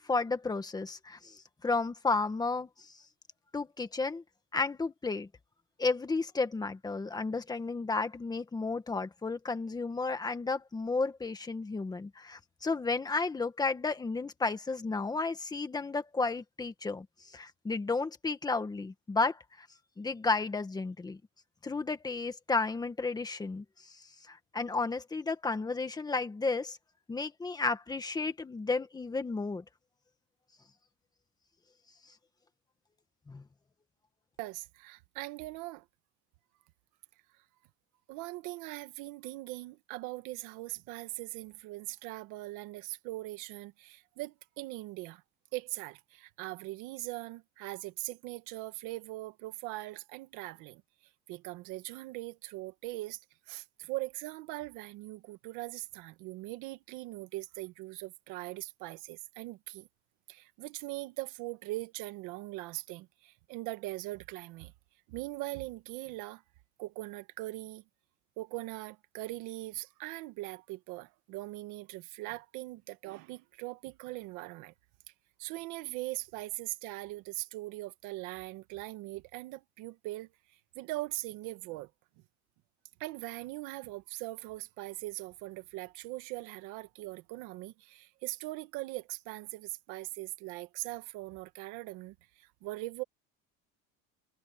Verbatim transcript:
for the process, from farmer to kitchen and to plate. Every step matters. Understanding that make more thoughtful consumer and the more patient human. So when I look at the Indian spices now, I see them the quiet teacher. They don't speak loudly, but they guide us gently through the taste, time, and tradition. And honestly, the conversation like this make me appreciate them even more. Yes, and you know, one thing I have been thinking about is how spices influence travel and exploration within India itself. Every region has its signature flavor profiles and traveling becomes a journey through taste. For example, when you go to Rajasthan, you immediately notice the use of dried spices and ghee which make the food rich and long lasting in the desert climate. Meanwhile, in Kerala, coconut curry, coconut, curry leaves, and black pepper dominate, reflecting the topic, tropical environment. So, in a way, spices tell you the story of the land, climate, and the people without saying a word. And when you have observed how spices often reflect social hierarchy or economy, historically expensive spices like saffron or cardamom were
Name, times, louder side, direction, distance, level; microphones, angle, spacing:
voice 1, 0.1-1.4 1.6-2.7 3.5-4.2 4.5-5.3 5.8-19.7 20.0-21.2 21.6-23.6 24.3-26.8 27.1-29.6 33.3-33.4, left 3 dB, 15° left, 1.8 m, -32 dB
voice 2, 34.4-35.9 38.1-45.2 45.5-50.8 51.3-59.9 60.3-64.7 65.1-66.4 66.8-67.8 68.4-74.7 75.4-81.9 83.0-93.0, right 19 dB, 85° right, 1.7 m, -41 dB
cardioid pair, 165°, 29 cm